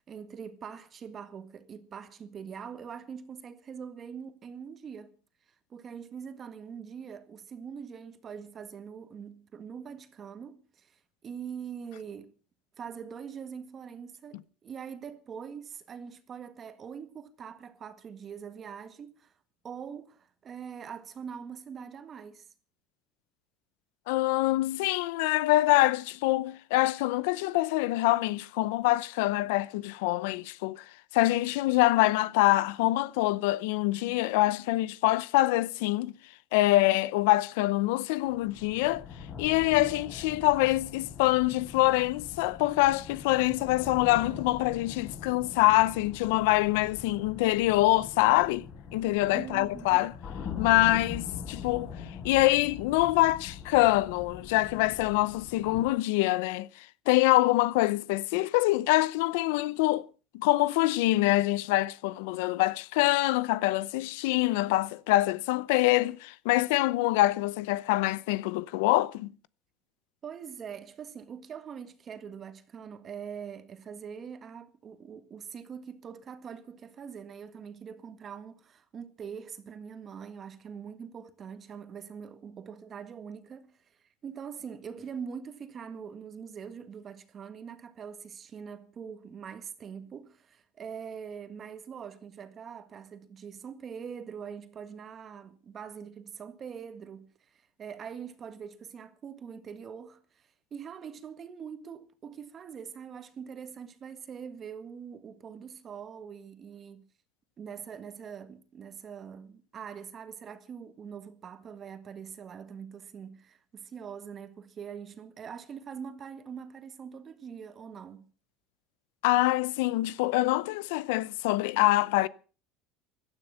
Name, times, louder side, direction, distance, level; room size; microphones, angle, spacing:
voice 1, 0.0-5.2 5.7-12.3 12.8-19.3 19.6-22.4 49.3-50.0 70.2-83.7 84.2-107.0 107.6-118.3, right 7 dB, 30° right, 1.7 m, -43 dB
voice 2, 24.1-30.8 31.1-36.1 36.5-39.0 39.4-48.6 48.9-50.1 50.6-51.9 52.2-60.1 60.3-69.3 119.2-122.3, left 18 dB, 85° left, 0.7 m, -25 dB
sound 1, 38.3-55.9, left 6 dB, 40° left, 5.5 m, -43 dB
17.0 x 12.5 x 5.7 m
cardioid pair, 145°, 0 cm